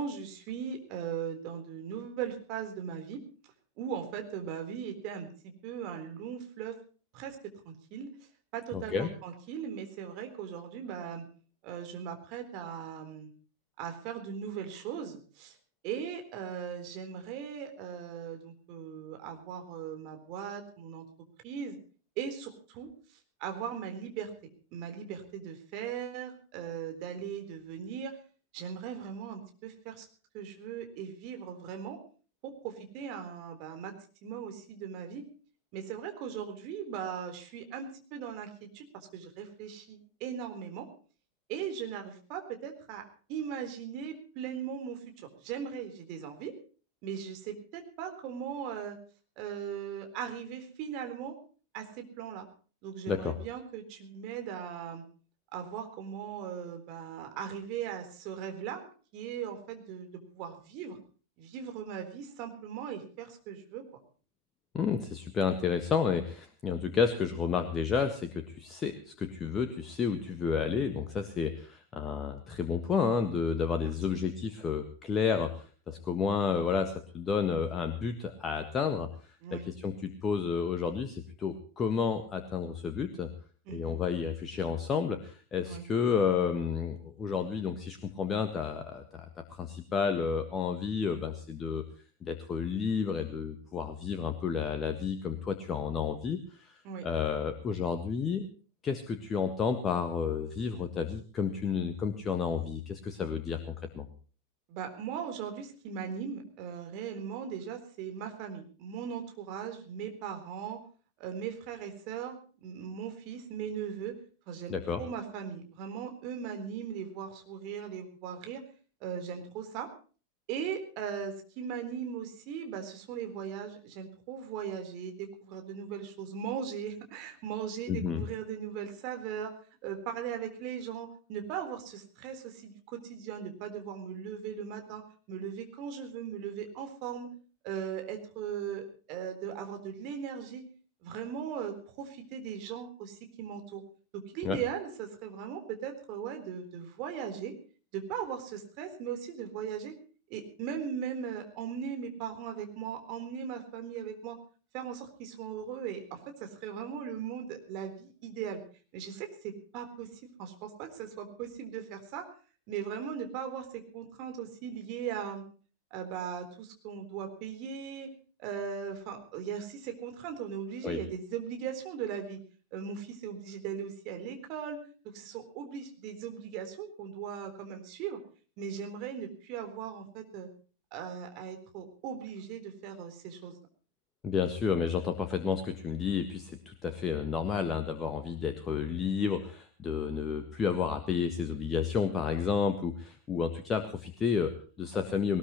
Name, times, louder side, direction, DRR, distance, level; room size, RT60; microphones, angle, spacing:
voice 1, 0.0-3.2 3.8-6.8 7.1-7.4 7.6-8.1 8.5-11.2 11.6-13.3 13.8-15.6 15.8-21.0 21.4-21.8 22.2-22.9 23.4-24.3 24.7-28.2 28.5-30.1 30.3-32.0 32.4-33.9 34.2-35.2 35.7-40.9 41.5-46.5 47.0-49.0 49.4-51.4 51.7-52.5 52.8-55.0 55.5-60.1 60.3-61.0 61.4-63.9 73.8-73.9 79.4-79.7 83.7-84.0 85.6-85.8 96.8-97.1 104.7-110.8 111.2-114.2 114.5-118.6 119.0-119.9 120.5-129.5 129.8-135.0 135.3-137.3 137.6-140.6 141.0-143.8 144.1-147.5 147.9-149.9 150.3-154.4 154.7-158.6 158.9-162.3 162.7-165.4 165.9-168.1 168.4-172.4 172.7-174.8 175.0-178.2 178.6-180.5 180.9-183.5, right 8 dB, 40° right, 5 dB, 3.9 m, -39 dB
voice 2, 8.7-9.1 53.1-53.4 64.7-79.1 79.5-83.3 83.7-89.2 89.5-91.9 92.2-98.5 98.8-104.1 114.7-115.0 127.9-128.3 144.4-144.6 170.8-171.0 184.2-195.4, left 6 dB, 25° left, 7 dB, 1.6 m, -31 dB
19.5 x 19.0 x 3.1 m, 0.38 s
figure-of-eight pair, 90°, 0 cm